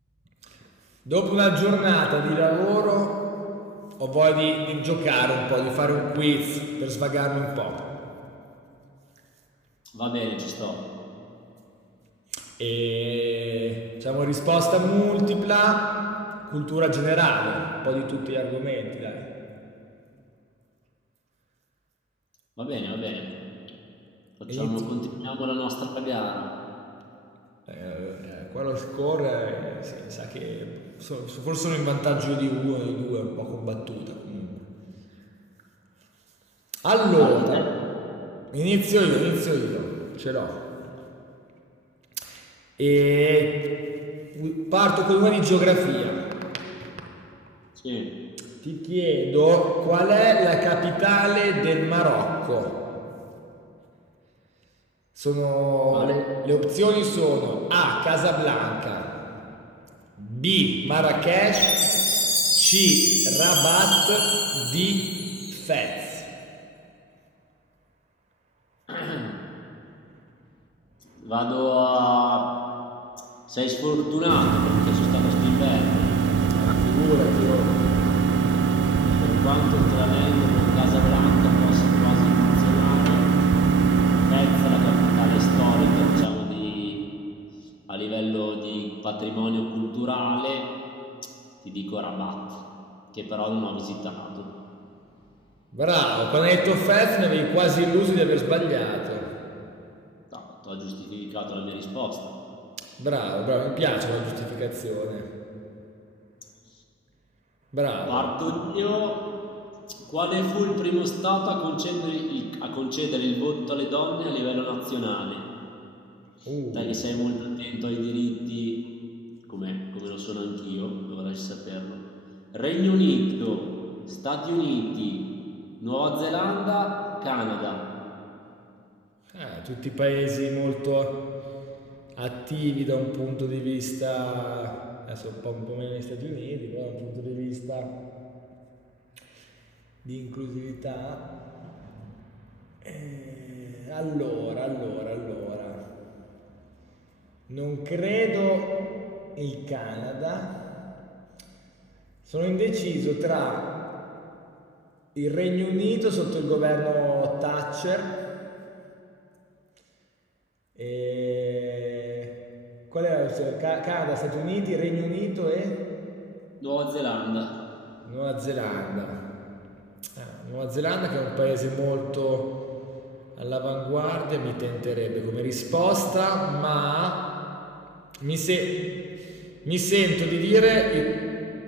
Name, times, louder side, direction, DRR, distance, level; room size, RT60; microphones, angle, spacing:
voice 1, 1.1-3.1 4.0-7.7 12.6-15.8 16.5-19.2 22.7-22.9 24.5-24.7 27.7-34.5 36.8-37.6 38.5-39.9 40.2-40.5 42.3-42.4 42.8-43.5 44.3-46.2 48.6-52.7 55.2-59.1 60.2-61.7 62.6-64.2 64.5-65.0 65.5-66.2 76.6-77.7 95.7-99.2 103.0-105.2 107.7-108.2 116.5-116.9 129.3-131.1 132.2-134.7 135.1-137.9 140.0-141.2 141.6-142.1 142.8-145.8 147.5-148.7 149.4-150.5 152.3-153.6 155.2-158.1 160.8-162.3 162.9-165.7 168.0-169.1 170.2-172.4 173.4-177.1 178.2-178.9 179.2-179.3 179.7-181.0, right 2 dB, 40° right, 4 dB, 0.7 m, -24 dB
voice 2, 9.9-10.8 22.6-23.3 24.4-26.5 37.2-37.6 47.8-48.2 55.9-56.1 68.9-69.5 71.2-72.5 73.5-76.2 79.0-83.3 84.3-87.2 87.9-90.7 91.6-92.6 93.1-94.5 100.3-102.2 108.1-109.3 109.9-115.4 116.4-118.8 119.5-122.0 122.5-123.7 124.1-125.3 125.8-127.9 166.6-167.5, left 1 dB, 30° left, 3 dB, 0.6 m, -28 dB
Chime, 61.5-65.8, equal, 50° left, 1.5 m, -23 dB
sound 1, 74.3-86.3, right 5 dB, 85° right, 0.3 m, -20 dB
8.6 x 7.2 x 6.2 m, 2.7 s
head